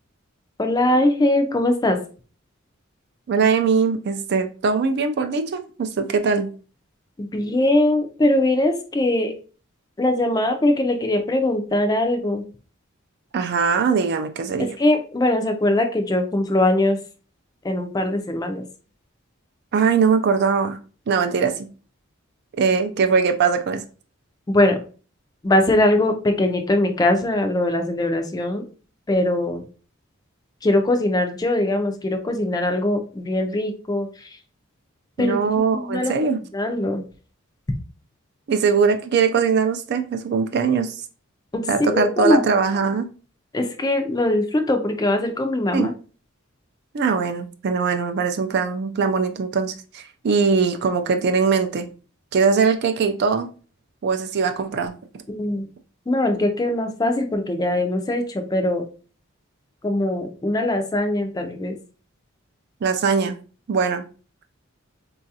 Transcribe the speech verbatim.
Hola Ángel, ¿cómo estás? Hola, Emi, este, todo muy bien por dicha. ¿Usted qué tal? Bien, pero vienes que la llamada porque le quería preguntar algo. Ajá, dígame qué Es sería. que, bueno, se acuerda que yo cumplo años en un par de semanas. Ay, no me acordaba. No, mentira, sí. Eh, ¿qué fue? ¿Qué pasa con eso? Bueno, va a ser algo pequeñito en mi casa, lo de la celebración, pero quiero cocinar yo, digamos, quiero cocinar algo bien rico, pero yo soy muy No, en mala serio. cocinando. ¿Y segura que quiere cocinar usted en su cumpleaños? Te va a Sí, tocar toda la bueno, trabajada. es que lo disfruto porque va a ser con mi mamá. Sí. Ah, bueno, bueno, bueno, me parece un plan, un plan bonito entonces. Y como que tiene en mente, ¿quiere hacer el cake y todo? ¿O ese sí va comprado? Mm, No, el queque es más fácil porque ya hemos hecho, pero como una lasaña tal vez. Lasaña. Bueno.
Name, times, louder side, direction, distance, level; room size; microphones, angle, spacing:
voice 1, 0.6-2.0 7.2-9.3 10.0-12.4 14.8-17.0 17.6-18.6 24.5-24.8 25.4-28.6 29.1-29.6 30.6-34.1 35.2-35.4 35.7-36.1 36.5-37.0 41.5-42.4 43.5-45.9 55.3-55.7 56.1-58.8 59.8-61.8, left 1 dB, 20° left, 0.4 m, -21 dB
voice 2, 3.3-6.5 13.3-14.7 19.7-20.8 21.1-21.5 22.5-23.8 35.2-36.4 38.5-41.0 41.7-43.1 45.7-45.9 46.9-51.9 52.3-53.5 54.0-54.9 62.8-63.4 63.7-64.0, right 5 dB, 55° right, 0.4 m, -21 dB
3.9 x 2.3 x 2.7 m
head